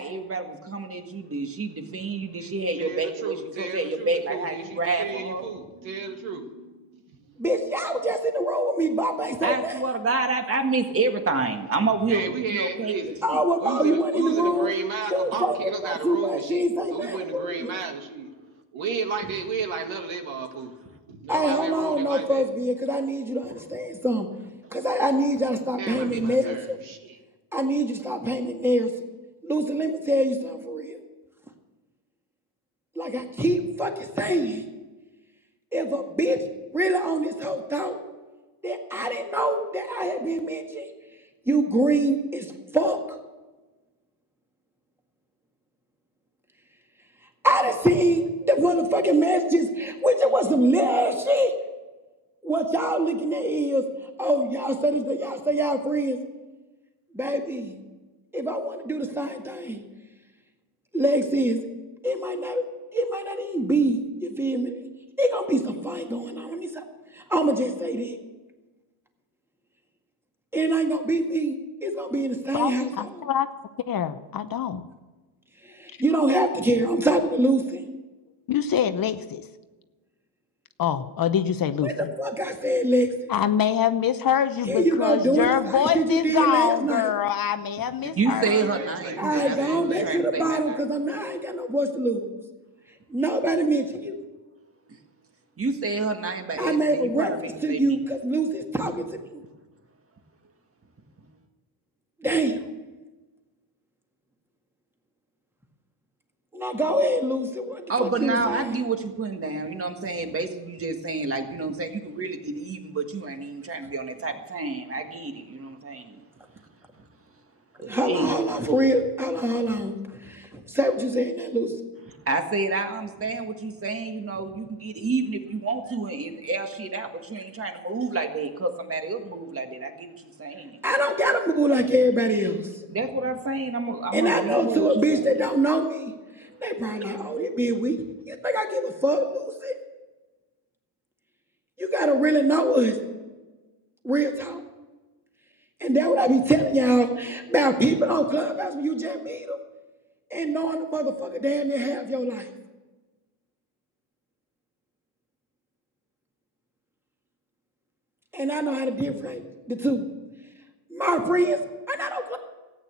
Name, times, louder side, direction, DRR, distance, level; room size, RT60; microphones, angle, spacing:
voice 1, 0.0-5.5 9.4-12.9 13.3-13.4 23.5-23.6 88.2-90.8 93.2-93.3 94.9-95.0 95.6-98.1 107.9-116.2 117.8-118.3 120.2-120.3 122.2-130.8 132.9-135.3 136.5-136.6, right 3 dB, 25° right, 6 dB, 1.7 m, -29 dB
voice 2, 2.8-6.8 12.1-13.2 13.6-18.3 18.7-20.7 21.1-22.5 25.8-27.2 88.0-90.0 90.6-90.8, right 5 dB, 70° right, 4 dB, 2.1 m, -33 dB
voice 3, 7.4-9.8 13.2-14.7 15.1-15.6 15.8-17.7 21.3-24.3 24.7-26.8 27.5-28.9 29.4-31.0 33.0-34.6 35.7-36.4 36.7-38.0 38.6-40.9 41.5-43.2 47.4-51.5 52.4-53.8 54.2-56.2 57.1-57.7 58.3-59.8 60.9-61.6 62.0-62.6 62.9-64.8 65.2-66.8 67.1-68.2 70.5-73.2 75.6-77.9 81.8-83.1 84.7-87.1 89.2-92.2 93.1-94.2 96.6-99.4 102.2-102.6 106.5-108.8 117.9-121.7 130.8-132.8 134.1-136.1 136.4-138.0 138.3-139.7 141.8-143.0 144.0-144.6 145.8-149.6 150.3-152.5 158.3-159.4 159.7-160.1 160.9-161.6 161.9-162.4, right 1 dB, 5° right, 3 dB, 1.9 m, -24 dB
voice 4, 72.5-73.5 73.9-74.8 78.5-79.4 80.8-82.1 83.3-88.5, left 9 dB, 45° left, 10 dB, 0.9 m, -24 dB
14.5 x 9.0 x 8.2 m, 1.2 s
cardioid pair, 110°, 49 cm